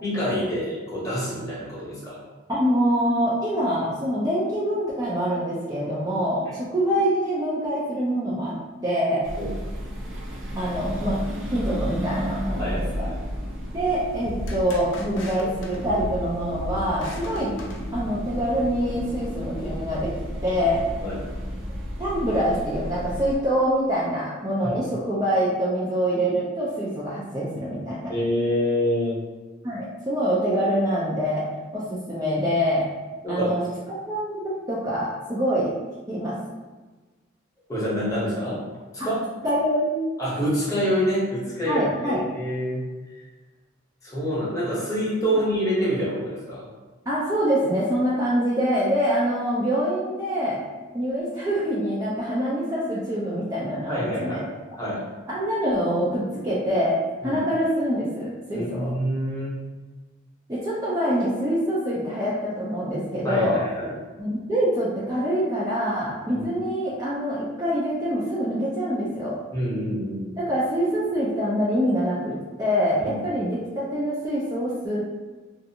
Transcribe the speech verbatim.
機械でこう出すみたいなことですか？あのー今、その電気分解もあるんですけれども、触媒で分解するものもあって、お、あの、まあ、金属みたいなものはい。ですか。で、えっと、分解するタイプのものは、すごいあの手軽に水素の吸入ができて、はい。タンブラーっていう、なんか水筒みたいなものに触媒と水を入れると水素が発生するみたいな。えはい、すごいお手軽なんで、おすすめで、ー、なんか、あの、質感の時とか、すごい効きます。ごめんなさい、な、なんですか？使あ、っ、二日酔い。あ、二日酔いね。二日酔はい、はい。い。えー、そうなん、なんか水筒に入れてみたいなことですか？あ、そうですね。そんな感じで、で、あの、病院で入院した時になんか鼻に刺すチューブみたいなのあはいはいはい。るじゃないですか。はい。あんなのをくっつけて、うん。鼻から吸うんです、う水素を。ーん。で、ちょっと前に水素水って流行ったと思うんですけはいはいど、はい。水素って軽いから、うん。水にあの一回入れてもすぐ抜けちゃうんですよ。うんうんだから水素水ってあんまり意味がなくって、うん。うん。やっぱり出来たての水素を吸う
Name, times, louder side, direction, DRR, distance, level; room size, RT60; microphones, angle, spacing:
voice 1, 0.0-2.2 6.5-6.6 9.4-9.5 12.6-13.2 21.0-21.2 24.6-24.8 28.1-29.2 33.2-33.5 37.7-38.6 39.0-39.2 40.2-42.8 44.0-46.6 53.9-54.4 54.8-55.0 57.2-57.4 58.5-59.6 63.2-63.9 66.3-66.4 69.5-70.4 73.0-73.1, equal, 15° left, -8 dB, 0.8 m, -26 dB
voice 2, 2.5-8.6 8.8-9.2 10.5-11.2 11.5-13.1 13.7-17.5 17.9-20.1 20.4-20.8 22.0-28.1 29.6-31.5 31.7-32.9 33.3-33.6 34.0-34.4 34.7-35.7 36.1-36.4 39.0-39.1 39.4-40.0 41.7-42.2 47.1-50.6 50.9-54.4 55.3-58.9 60.5-63.6 64.2-69.3 70.4-75.0, equal, 20° right, -8 dB, 0.4 m, -25 dB
highway traffic jam, 9.2-23.4, equal, 80° right, 0.6 m, -33 dB
sound 1, 14.2-18.4, left 1 dB, 70° left, 0.4 m, -36 dB
2.5 x 2.4 x 2.7 m, 1.3 s
head